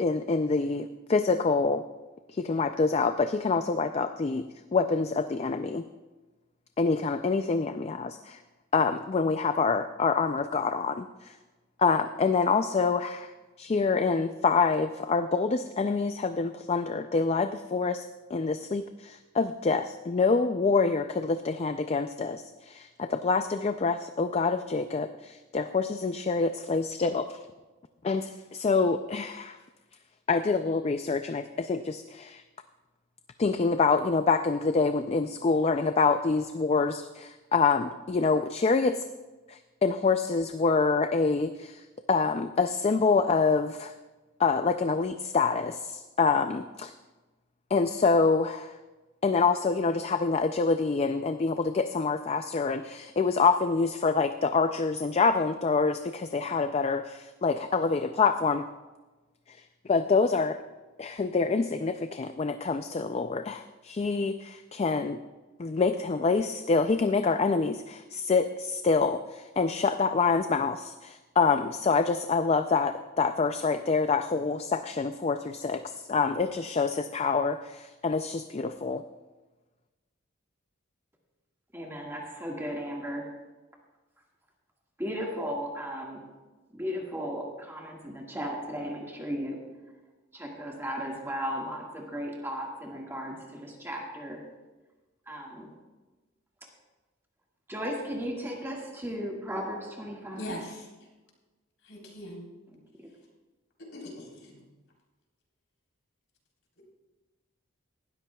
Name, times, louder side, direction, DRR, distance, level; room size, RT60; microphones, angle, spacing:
voice 1, 0.0-1.8 2.3-4.5 4.7-5.8 6.8-8.4 8.7-11.3 11.8-13.3 13.6-18.0 18.3-27.4 28.0-29.6 30.3-32.4 33.4-39.0 39.5-43.9 44.4-46.9 47.7-48.7 49.2-58.6 59.5-59.6 59.9-60.6 61.0-65.2 65.6-79.0, left 4 dB, 30° left, 9 dB, 0.3 m, -26 dB
voice 2, 81.7-83.3 85.0-86.2 86.7-89.6 90.3-94.4 95.3-95.7 97.7-100.6 102.7-103.1, equal, 10° right, -1 dB, 1.7 m, -36 dB
voice 3, 100.3-100.9 101.8-102.5 103.9-104.6, equal, 60° left, -1 dB, 3.8 m, -40 dB
19.0 x 13.0 x 2.3 m, 1.2 s
head